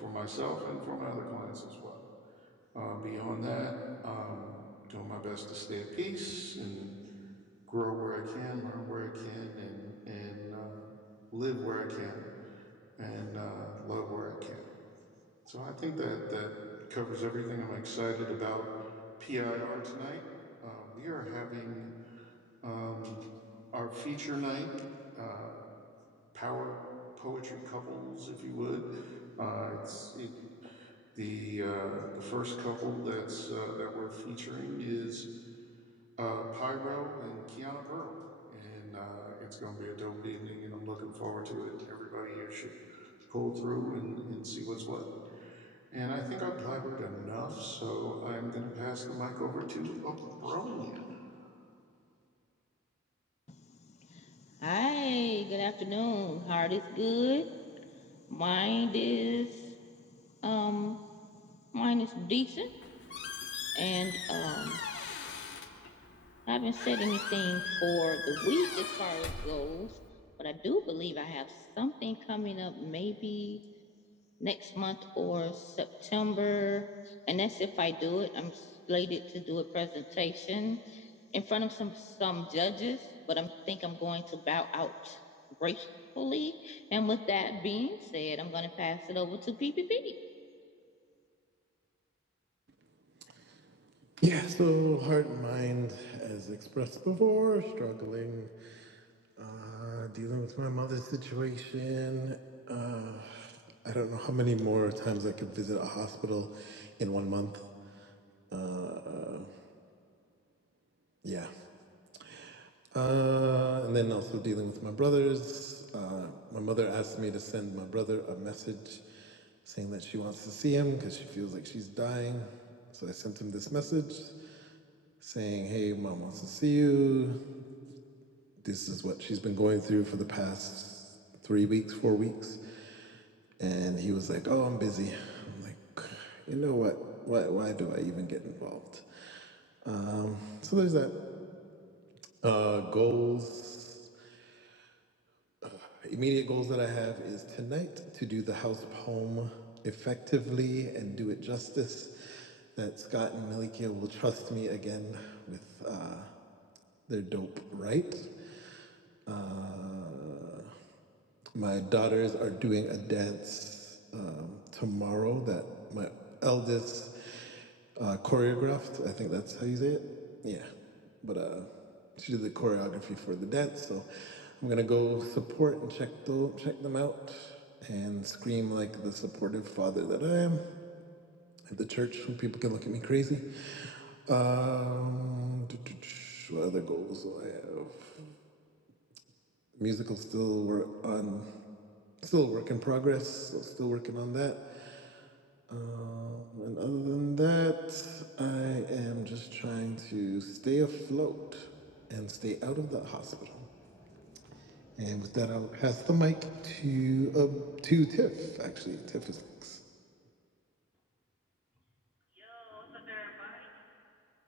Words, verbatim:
for myself and for my other clients as well. Uh, beyond that, um, doing my best to stay at peace and grow where I can, learn where I can, and, and uh, live where I can, and uh, love where I can. So I think that that covers everything. I'm excited about P I R tonight. Uh, we are having um, our feature night, uh, power poetry couples, if you would. Uh, it's it, the uh, the first couple that's uh, that we're featuring is uh, Pyro and Kiana Pearl, and uh, it's going to be a dope evening, and I'm looking forward to it. Everybody here should pull through and, and see what's what. And I think I've blabbered enough, so I'm going to pass the mic over to Abronia. Hi, good afternoon. Heart is good. Mind is, um, mind is decent. And, um, I haven't said anything for the week as far as goes, but I do believe I have something coming up maybe next month or September, and that's if I do it. I'm slated to do a presentation in front of some some judges, but I think I'm going to bow out gracefully. And with that being said, I'm going to pass it over to P P P. Yeah, so heart and mind, as expressed before, struggling, uh, dealing with my mother's situation. Uh, I don't know how many more times I could visit a hospital in one month. Uh, yeah. Uh, and then also dealing with my brothers. Uh, my mother asked me to send my brother a message saying that she wants to see him because she feels like she's dying. So I sent him this message saying, hey, mom wants to see you. This is what she's been going through for the past three weeks, four weeks. And he was like, oh, I'm busy. I'm like, you know what? Why, why do I even get involved? Um, so there's that. Uh, goals. Uh, immediate goals that I have is tonight to do the house poem effectively and do it justice. That Scott and Milikia will trust me again with uh, their dope right. Uh, my daughters are doing a dance um, tomorrow that my eldest uh, choreographed. I think that's how you say it. Yeah, but uh, she did the choreography for the dance, so I'm gonna go support and check them, check them out and scream like the supportive father that I am at the church when people can look at me crazy. Um, what other goals do I have? Musical still work on, still work in progress, so still working on that. Um, and other than that, I am just trying to stay afloat and stay out of the hospital. And with that, I'll pass the mic to uh, to Tiff. Actually, Tiff is next. Yo, what's up, everybody?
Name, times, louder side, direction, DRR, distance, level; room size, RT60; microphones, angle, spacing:
voice 1, 0.0-2.0 2.7-3.7 4.0-4.6 4.9-6.9 7.7-10.9 11.3-12.7 13.0-14.6 15.5-16.5 16.9-20.2 20.6-22.3 22.6-23.3 23.7-24.7 25.1-25.6 26.3-26.8 27.2-30.3 30.6-35.3 36.2-38.2 38.5-45.0 45.3-51.5, equal, 35° right, 1 dB, 3.4 m, -39 dB
voice 2, 54.6-57.5 58.3-59.8 60.4-61.0 61.7-62.7 63.7-64.8 66.5-69.9 70.4-73.6 74.4-85.2 85.6-85.9 86.2-90.1, left 3 dB, 35° left, 10 dB, 0.6 m, -33 dB
Squeak, 62.6-70.1, left 5 dB, 65° left, 2.7 m, -39 dB
voice 3, 94.2-99.0 99.4-102.4 102.7-103.6 103.8-107.6 107.9-108.1 108.5-109.6 111.2-111.6 112.2-122.5 122.9-124.8 125.2-127.5 128.6-131.2 131.4-133.3 133.6-137.0 137.3-141.1 142.4-144.9 145.6-156.3 157.1-159.0 159.3-160.8 161.5-165.6 165.9-166.1 166.4-170.0 170.4-170.7 171.2-171.7 172.2-180.7 181.6-188.3 189.8-191.6 192.2-195.3 195.7-201.7 202.1-203.7 204.6-204.7 205.0-209.8, right 2 dB, 55° right, 9 dB, 0.8 m, -33 dB
sound 1, 201.1-209.5, equal, 10° left, 6.9 m, -58 dB
voice 4, 212.3-213.7, left 2 dB, 10° right, -3 dB, 5.0 m, -47 dB
29.0 x 23.0 x 8.8 m, 2.6 s
head